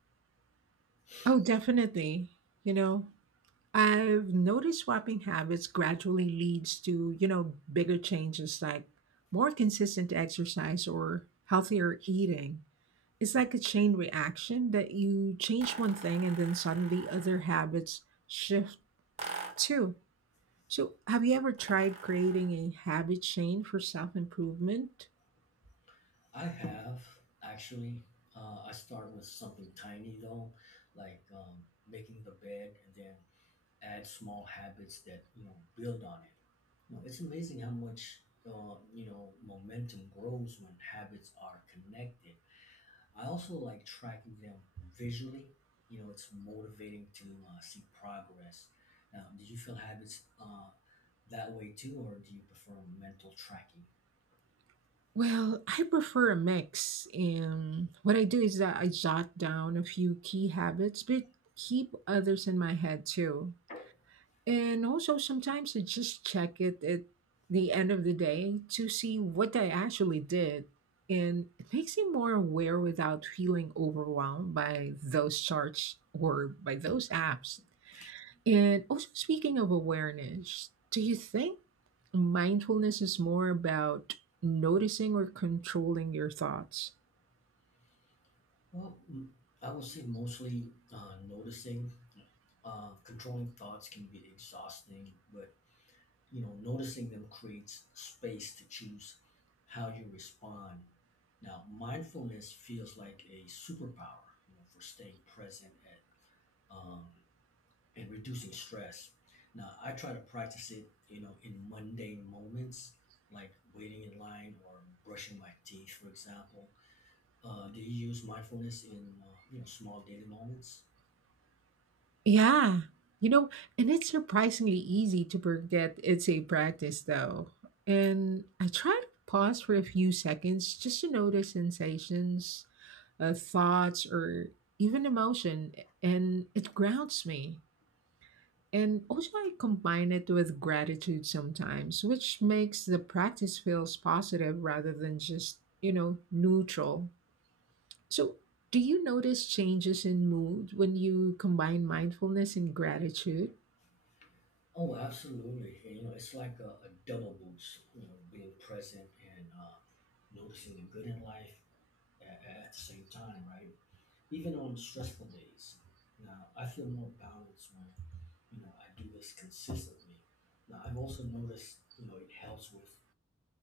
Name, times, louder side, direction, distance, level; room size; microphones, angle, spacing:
voice 1, 1.3-2.3 2.6-3.1 3.7-8.8 9.3-11.2 11.5-12.6 13.2-18.0 18.3-18.8 19.6-20.0 20.7-24.9 55.2-61.2 61.6-63.5 64.5-67.0 67.5-70.6 71.1-71.4 71.7-77.6 77.9-80.7 80.9-81.6 82.1-84.0 84.4-86.9 122.3-122.9 123.2-127.5 127.9-134.5 134.8-135.7 136.0-137.6 138.7-145.5 145.8-147.1 148.1-148.3 148.7-153.5, right 5 dB, 75° right, 0.4 m, -31 dB
spring door stop, 15.6-17.6 19.2-19.8 21.6-22.6, right 4 dB, 35° right, 1.1 m, -44 dB
voice 2, 26.3-28.1 28.3-33.2 33.8-36.3 36.9-45.5 45.9-51.0 51.3-53.9 63.7-64.0 76.9-77.0 77.6-77.7 77.9-78.1 88.7-89.3 89.6-92.3 92.6-95.5 95.9-96.0 96.3-99.2 99.7-101.0 101.4-106.0 106.7-107.2 107.9-112.9 113.3-117.1 117.4-120.8 154.2-154.4 154.7-159.8 160.3-161.6 162.2-163.7 164.3-165.8 166.2-167.9 168.5-170.2 170.7-173.1, left 1 dB, 35° left, 1.2 m, -46 dB
3.9 x 2.8 x 4.2 m
head